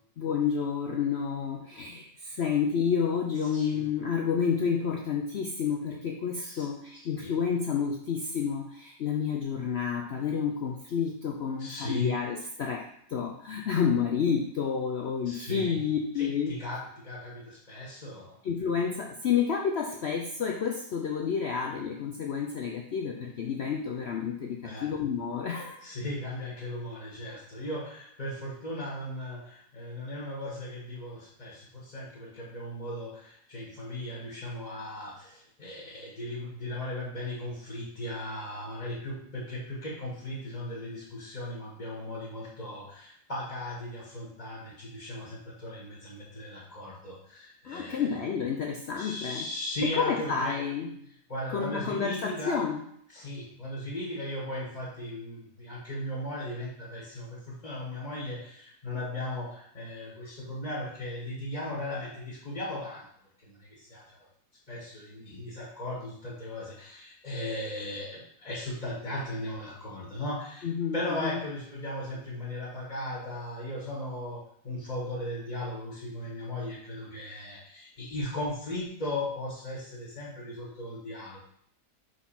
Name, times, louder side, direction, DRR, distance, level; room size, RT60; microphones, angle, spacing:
voice 1, 0.2-12.8 13.1-16.5 18.4-25.8 47.7-49.5 49.8-50.9 51.5-52.8 70.6-71.4, left 6 dB, 75° left, 2 dB, 0.6 m, -30 dB
voice 2, 6.9-7.3 11.6-12.2 15.2-15.8 16.1-18.4 24.6-24.9 25.8-48.1 49.0-50.6 51.3-52.6 53.1-63.0 63.4-64.3 64.7-81.4, left 1 dB, 25° left, -5 dB, 1.6 m, -37 dB
4.7 x 4.1 x 5.7 m, 0.68 s
omnidirectional pair, 1.8 m